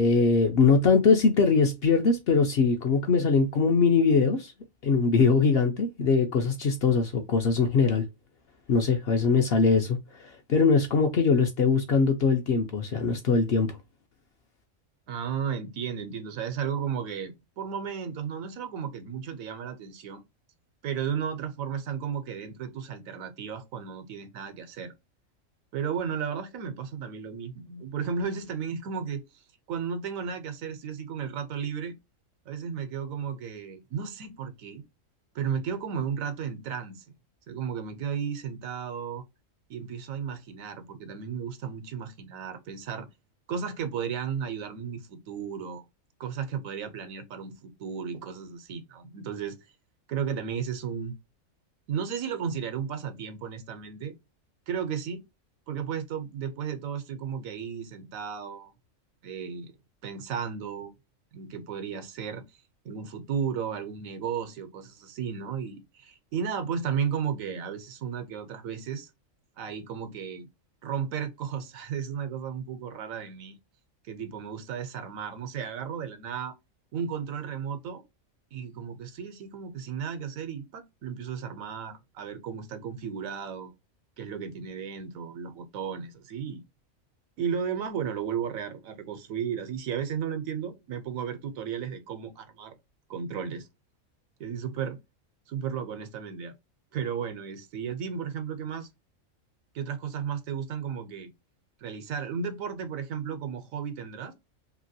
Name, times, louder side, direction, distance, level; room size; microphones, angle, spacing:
voice 1, 0.0-4.5 4.8-8.1 8.7-13.8, left 4 dB, 60° left, 0.7 m, -22 dB
voice 2, 15.1-20.2 20.8-24.9 25.7-29.2 29.7-31.9 32.5-34.8 35.3-37.0 37.5-39.2 39.7-43.1 43.5-45.8 46.2-49.6 50.1-51.1 51.9-54.1 54.7-55.2 55.7-58.7 59.2-59.7 60.0-60.9 61.3-62.4 62.8-69.1 69.6-70.5 70.8-73.6 74.1-76.5 76.9-78.0 78.5-83.7 84.2-86.6 87.4-92.7 93.1-93.7 94.4-95.0 95.5-96.5 96.9-98.9 99.7-101.3 101.8-104.3, right 7 dB, 85° right, 1.1 m, -34 dB
2.9 x 2.8 x 2.6 m
omnidirectional pair, 1.4 m